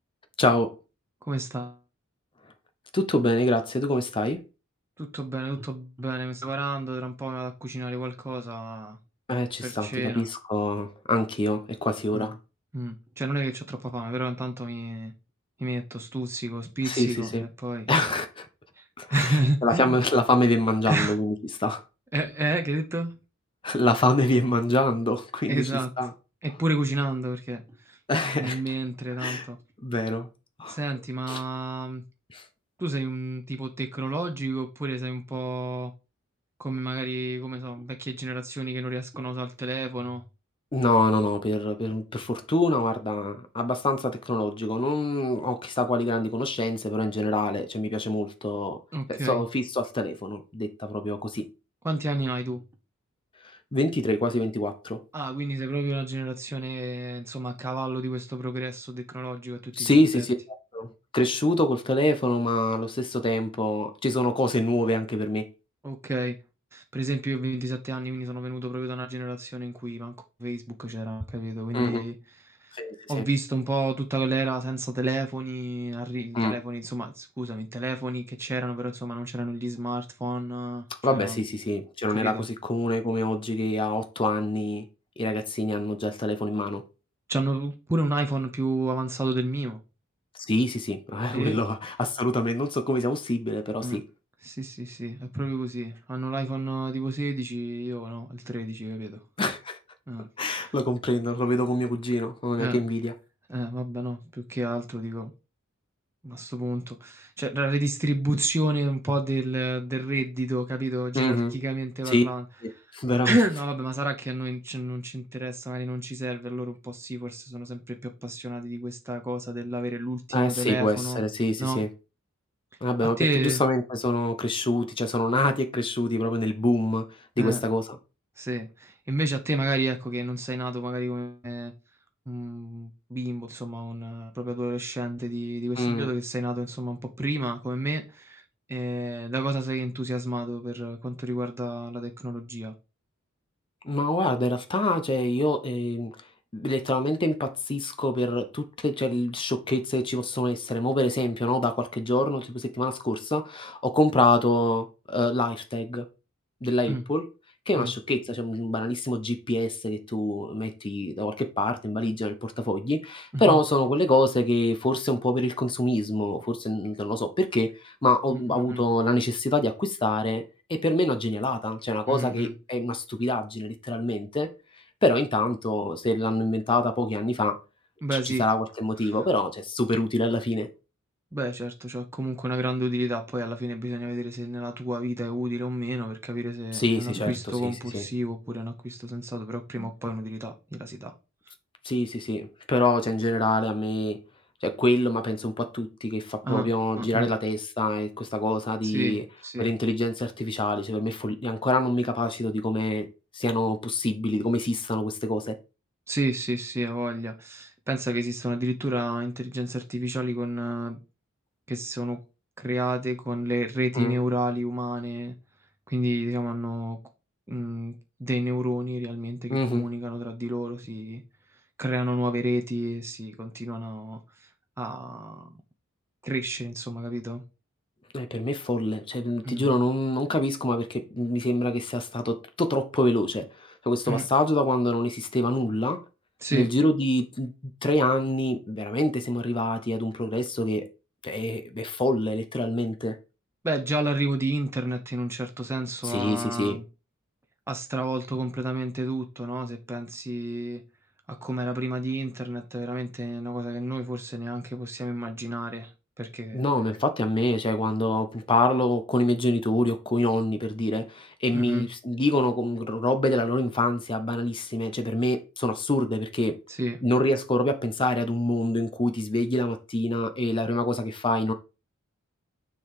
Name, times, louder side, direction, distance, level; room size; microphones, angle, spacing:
voice 1, 0.4-0.7 2.9-4.4 9.3-12.4 16.8-17.5 17.9-18.5 19.0-21.8 23.6-25.6 26.0-26.1 28.1-28.6 29.2-29.5 29.8-30.3 30.6-30.8 31.3-31.4 32.3-32.4 40.7-48.8 49.1-51.5 53.7-55.0 59.7-60.3 60.7-65.5 71.7-72.0 72.7-73.2 76.3-76.6 81.0-84.9 85.2-86.8 90.5-94.0 99.4-99.8 100.4-103.1 111.1-111.5 112.0-112.2 112.9-113.4 120.3-121.9 122.8-128.0 135.8-136.1 143.8-146.2 146.5-156.1 156.6-157.2 157.7-170.4 170.7-174.5 175.0-177.6 178.2-180.7 186.7-187.3 187.6-188.0 191.8-194.2 194.6-199.2 199.6-203.1 203.3-205.6 213.9-214.1 219.5-219.9 228.1-236.0 236.5-237.5 237.8-240.9 241.2-243.2 246.0-246.8 256.5-266.6 267.0-271.5, left 1 dB, 25° left, 0.7 m, -26 dB
voice 2, 1.2-1.8 5.0-9.0 9.6-10.3 12.1-12.3 12.7-15.1 15.6-17.9 18.8-18.9 19.1-20.0 20.9-21.2 22.1-23.1 25.5-25.9 26.4-28.0 28.4-29.6 30.7-32.0 32.8-35.9 36.6-40.2 48.9-49.4 51.8-52.6 55.1-60.3 65.8-66.3 66.7-70.1 70.4-72.2 72.5-72.7 73.1-81.4 82.1-82.5 87.3-89.8 91.3-91.6 93.8-94.0 94.4-99.2 100.1-100.3 100.5-100.7 102.6-102.8 103.5-105.3 106.2-112.4 112.7-112.8 113.2-121.2 121.6-121.8 123.0-123.6 127.4-127.6 128.4-131.7 132.3-138.4 138.7-142.7 156.9-157.0 157.7-157.9 163.3-163.6 168.3-168.8 172.1-172.5 178.0-178.4 179.0-179.1 181.3-191.1 196.4-196.7 197.0-197.3 198.8-199.7 206.1-211.0 211.7-212.2 212.6-215.3 215.9-217.0 217.5-221.2 221.8-224.5 224.8-225.6 226.2-227.4 229.4-229.7 234.1-234.2 236.4-236.7 243.6-246.8 247.7-250.8 251.3-255.9 256.2-256.6 261.5-261.9 266.7-267.0, right 1 dB, 10° right, 0.8 m, -30 dB
6.8 x 3.9 x 4.9 m
head